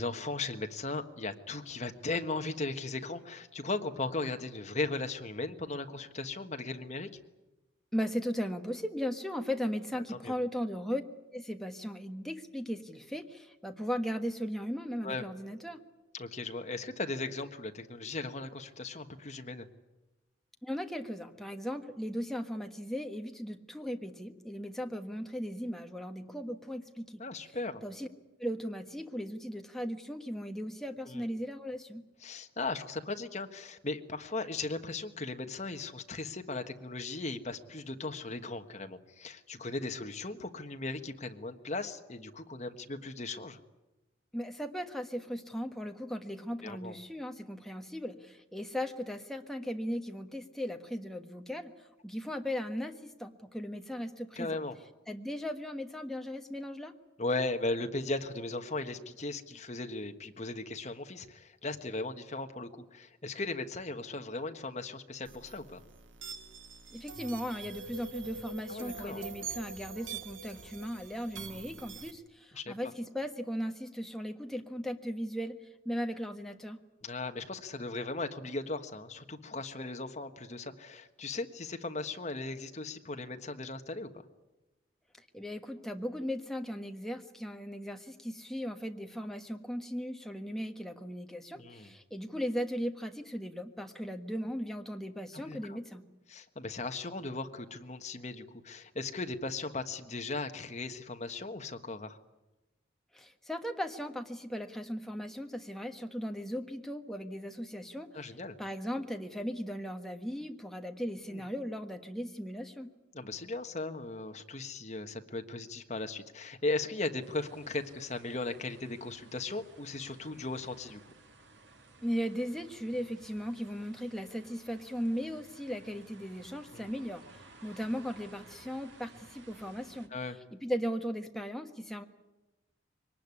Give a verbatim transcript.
Enfants chez le médecin, il y a tout qui va tellement vite avec les écrans. Tu crois qu'on peut encore garder une vraie relation humaine pendant la consultation malgré le numérique? Bah, c'est totalement possible, bien sûr. En fait, un médecin Ah, qui tant mieux. prend le temps de regarder ses patients et d'expliquer ce qu'il fait va pouvoir garder ce lien humain, même avec Ouais, l'ordinateur. ok, je vois. Est-ce que tu as des exemples où la technologie, elle rend la consultation un peu plus humaine? Il y en a quelques-uns. Par exemple, les dossiers informatisés évitent de tout répéter et les médecins peuvent montrer des images ou alors des courbes pour expliquer. Ah, super. Tu as aussi les appels automatiques ou les outils de traduction qui vont aider aussi à Hmm. personnaliser la relation. Ah, je trouve ça pratique, hein. Mais parfois, j'ai l'impression que les médecins, ils sont stressés par la technologie et ils passent plus de temps sur l'écran, carrément. Tu connais des solutions pour que le numérique, il prenne moins de place et du coup qu'on ait un petit peu plus d'échanges? Mais ça peut être assez frustrant pour le coup quand l'écran prend le Clairement. dessus, hein, c'est compréhensible. Et sache que tu as certains cabinets qui vont tester la prise de notes vocale ou qui font appel à un assistant pour que le médecin reste présent. Carrément. Tu as déjà vu un médecin bien gérer ce mélange-là? Ouais, bah, le pédiatre de mes enfants, il expliquait ce qu'il faisait de et puis il posait des questions à mon fils. Là, c'était vraiment différent pour le coup. Est-ce que les médecins, ils reçoivent vraiment une formation spéciale pour ça ou pas? Effectivement, hein, il y a de plus en plus de Ah ouais, formations pour aider d'accord. les médecins à garder ce contact humain à l'ère du numérique. En plus, Je savais en fait, ce pas. qui se passe, c'est qu'on insiste sur l'écoute et le contact visuel, même avec l'ordinateur. Ah, mais je pense que ça devrait vraiment être obligatoire ça, hein, surtout pour rassurer les enfants en plus de ça. Tu sais si ces formations, elles existent aussi pour les médecins déjà installés ou pas? Eh bien, écoute, tu as beaucoup de médecins qui en exercent, qui en un exercice qui suivent en fait des formations continues sur le numérique et la communication. Hmm. Et du coup, les ateliers pratiques se développent parce que la demande vient autant des Ah patients ouais, que des d'accord. médecins. Ah bah, c'est rassurant de voir que tout le monde s'y met du coup. Est-ce que des patients participent déjà à créer ces formations ou c'est encore rare? Certains patients participent à la création de formations, ça c'est vrai, surtout dans des hôpitaux ou avec des associations. Ah, génial. Par exemple, tu as des familles qui donnent leurs avis pour adapter les scénarios lors d'ateliers de simulation. Ah bah, c'est bien ça, heu, surtout si, heu, ça peut être positif par la suite. Et est-ce qu'il y a des preuves concrètes que ça améliore la qualité des consultations ou c'est surtout du ressenti du coup? Il y a des études, effectivement, qui vont montrer que la satisfaction, mais aussi la qualité des échanges Mmh. s'améliore, notamment quand les patients participent aux formations. Ah ouais. Et puis, tu as des retours d'expérience qui servent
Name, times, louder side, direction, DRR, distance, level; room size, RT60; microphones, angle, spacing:
voice 1, 0.0-7.1 10.1-10.3 15.0-15.3 16.1-19.7 27.2-27.8 31.1-31.2 32.2-43.6 46.6-47.0 54.4-54.7 57.2-65.8 68.7-69.3 72.5-72.8 77.0-84.1 91.6-91.9 95.3-95.8 96.3-102.2 108.1-108.6 111.3-111.4 113.1-121.0 126.7-126.9 130.1-130.4, left 3 dB, 35° left, 7 dB, 1.4 m, -37 dB
voice 2, 7.9-11.0 11.3-15.8 20.6-27.2 27.8-28.1 28.4-32.0 44.3-51.7 52.0-54.6 55.1-56.9 66.9-75.6 75.8-76.8 85.3-96.0 103.1-108.1 108.6-112.9 122.0-127.2 127.6-130.1 130.5-132.0, equal, ahead, 4 dB, 1.4 m, -37 dB
sound 1, 65.2-72.1, right 5 dB, 90° right, 1.7 m, -44 dB
sound 2, 117.2-130.1, right 3 dB, 70° right, 2.3 m, -57 dB
23.5 x 19.5 x 9.8 m, 1.1 s
head